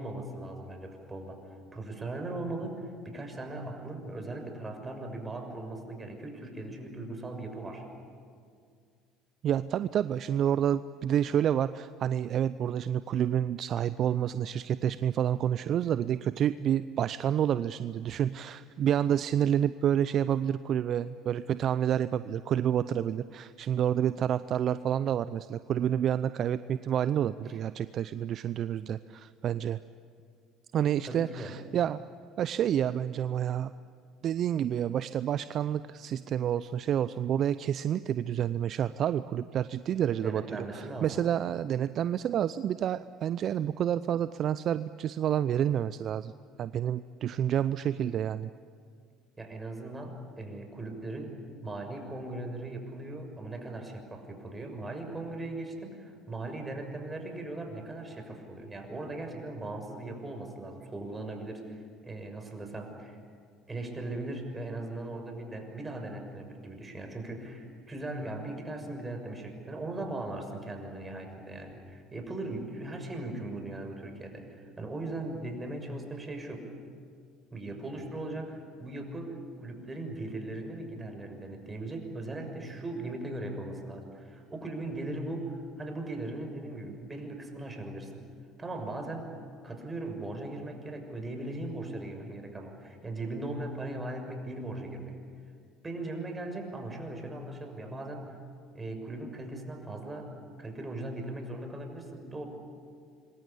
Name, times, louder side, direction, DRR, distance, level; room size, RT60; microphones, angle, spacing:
voice 1, 0.0-1.4 1.7-7.9 27.5-27.6 31.0-31.6 40.2-41.2 49.4-63.2 63.7-76.7 77.5-88.3 88.6-89.3 89.6-95.1 95.8-98.3 98.7-100.3 100.6-102.5, right 2 dB, 20° right, 5 dB, 6.4 m, -39 dB
voice 2, 9.4-29.8 30.7-32.0 32.4-33.7 34.2-46.3 46.6-48.5, right 10 dB, 50° right, 15 dB, 0.6 m, -29 dB
26.0 x 23.5 x 8.6 m, 2.2 s
hypercardioid pair, 65°, 0 cm